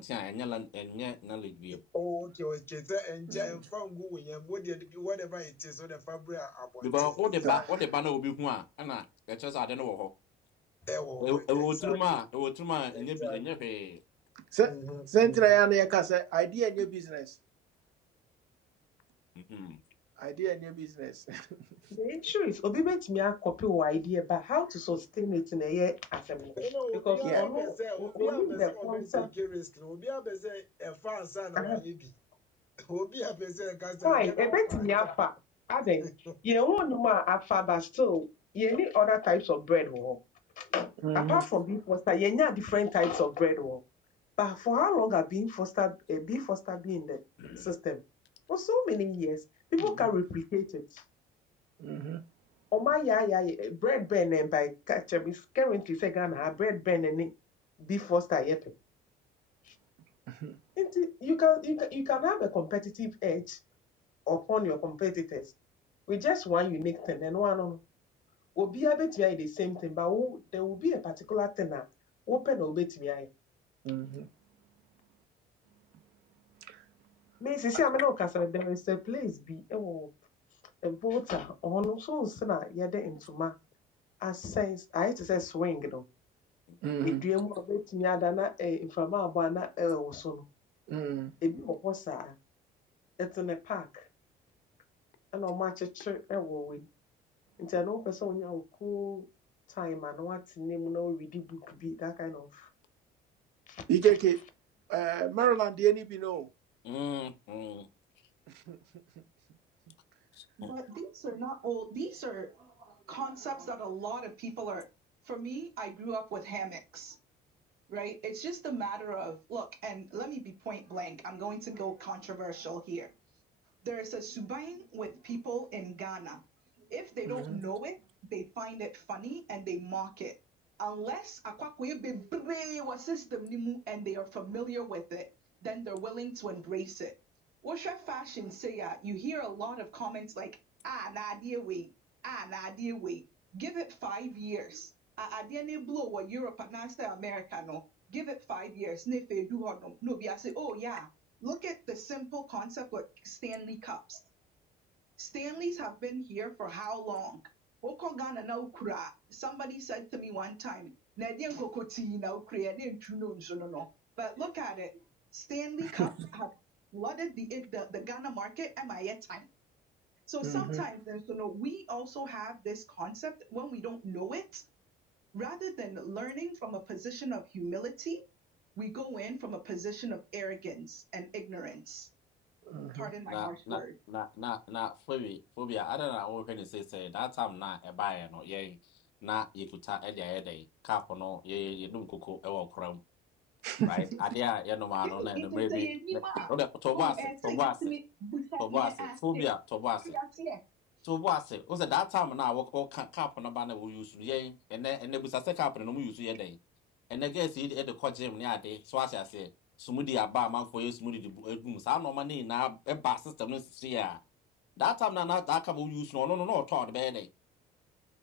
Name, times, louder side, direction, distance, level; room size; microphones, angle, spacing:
voice 1, 0.0-1.8 6.8-10.1 11.2-14.0 19.4-19.8 47.4-47.7 106.8-107.9 110.4-110.7 183.3-183.8 184.1-188.8 189.2-193.0 193.9-196.2 196.5-197.1 197.4-197.7 198.6-198.9 199.2-200.1 201.0-206.6 207.1-209.5 209.8-214.2 214.8-217.3, left 10 dB, 80° left, 0.5 m, -33 dB
voice 2, 1.9-7.8 10.9-12.2 12.9-13.4 14.6-15.6 26.4-32.1 32.8-35.1 36.0-36.3, left 2 dB, 15° left, 0.6 m, -39 dB
voice 3, 15.1-17.3 20.2-21.5 27.2-27.4 41.0-41.4 51.8-52.2 60.3-60.5 73.8-74.3 86.8-87.2 90.9-91.3 103.9-104.4 104.9-106.5 108.7-108.8 127.3-127.6 166.0-166.1 170.4-170.8 182.7-183.1 193.6-194.2, right 10 dB, 80° right, 0.4 m, -28 dB
voice 4, 22.0-26.5 27.1-29.3 31.6-31.8 34.0-35.3 35.7-36.0 36.4-38.3 38.5-40.2 40.6-43.8 44.4-47.2 47.6-48.0 48.5-49.4 49.7-51.0 52.7-57.3 57.8-58.7 60.8-63.6 64.3-65.4 66.1-67.8 68.6-71.8 72.3-73.3 77.4-80.1 80.8-83.5 84.2-86.0 87.0-90.4 91.4-92.3 93.2-94.0 95.3-96.8 97.6-99.3 99.7-102.7 103.7-103.8, left 6 dB, 50° left, 0.7 m, -30 dB
voice 5, 110.6-114.9 115.2-117.2 117.9-123.1 123.8-126.4 126.8-128.0 128.3-130.3 130.8-135.3 135.6-137.1 137.6-140.5 140.8-141.9 142.2-143.2 143.5-144.9 145.2-147.8 148.1-151.1 151.4-154.2 155.2-157.4 157.8-160.9 161.2-163.9 164.2-164.9 165.3-166.5 166.9-169.4 170.3-174.6 175.3-178.2 178.8-182.1 182.9-183.9 195.0-196.5 196.9-199.4 200.0-200.6, right 4 dB, 65° right, 0.9 m, -38 dB
3.0 x 2.6 x 3.3 m
cardioid pair, 110°, 17 cm